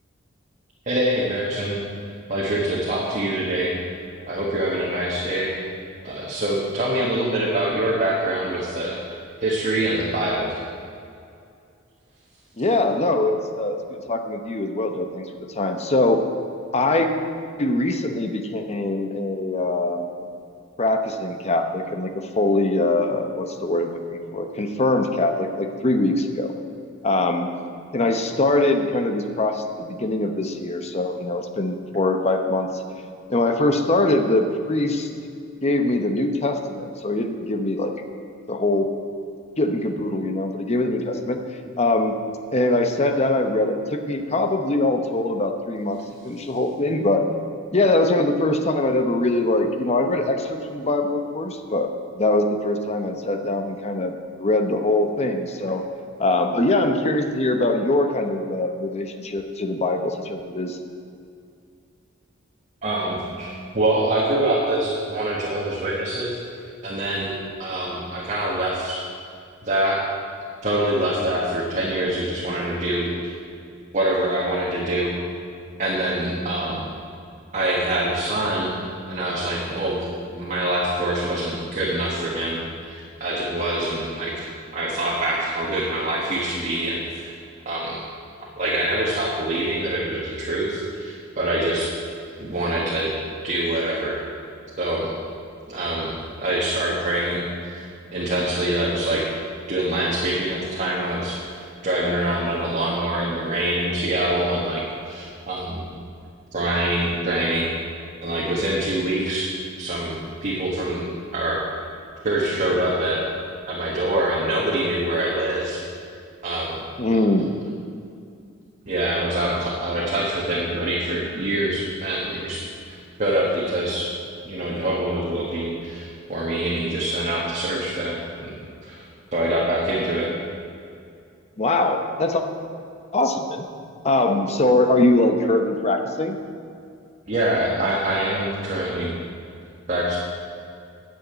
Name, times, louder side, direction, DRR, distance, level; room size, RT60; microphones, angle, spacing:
voice 1, 0.9-1.8 2.3-3.7 4.3-5.5 6.0-9.0 9.4-10.6 62.8-66.4 66.8-69.0 69.6-70.0 70.6-73.3 73.9-75.1 75.8-76.8 77.5-78.7 79.1-84.4 84.7-88.0 88.6-91.9 92.4-93.1 93.4-94.2 94.8-95.1 95.7-96.1 96.4-99.2 99.7-101.4 101.8-105.8 106.5-107.7 108.2-109.5 109.8-111.6 112.2-113.4 113.7-115.8 116.4-116.8 118.9-124.1 124.4-128.5 128.8-129.1 129.3-130.3 137.3-139.1 139.9-140.2, right 1 dB, 40° right, -4 dB, 1.5 m, -25 dB
voice 2, 12.6-16.2 16.7-17.1 17.6-20.2 20.8-26.5 27.0-27.5 27.9-32.8 33.3-35.1 35.6-37.9 38.5-38.9 39.6-41.4 41.8-42.2 42.5-47.2 47.7-51.9 52.1-55.8 56.2-60.8 117.0-117.5 131.6-132.4 133.1-133.6 134.0-136.4, left 2 dB, 35° left, 6 dB, 0.8 m, -22 dB
10.0 x 6.5 x 8.7 m, 2.4 s
head